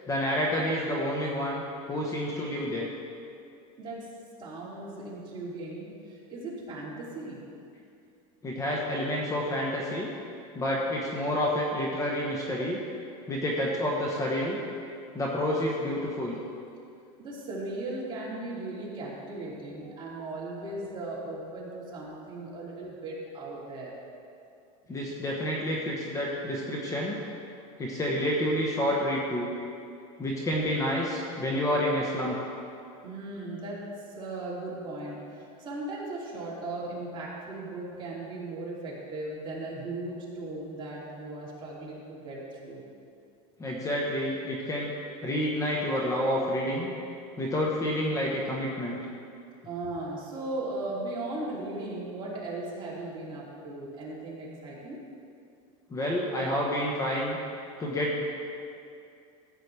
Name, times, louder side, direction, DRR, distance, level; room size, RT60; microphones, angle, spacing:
voice 1, 0.1-1.6 1.9-2.9 8.4-10.1 10.5-12.8 13.3-14.6 15.1-16.4 24.9-27.2 27.8-29.5 30.2-32.4 43.6-44.9 45.2-46.9 47.4-49.0 55.9-57.4 57.8-58.2, left 1 dB, 15° left, -3 dB, 1.2 m, -29 dB
voice 2, 3.8-4.1 4.4-7.4 17.2-24.0 33.0-42.8 49.6-55.0, right 2 dB, 25° right, -6 dB, 3.0 m, -37 dB
15.5 x 8.8 x 3.4 m, 2.5 s
supercardioid pair, 140°, 18 cm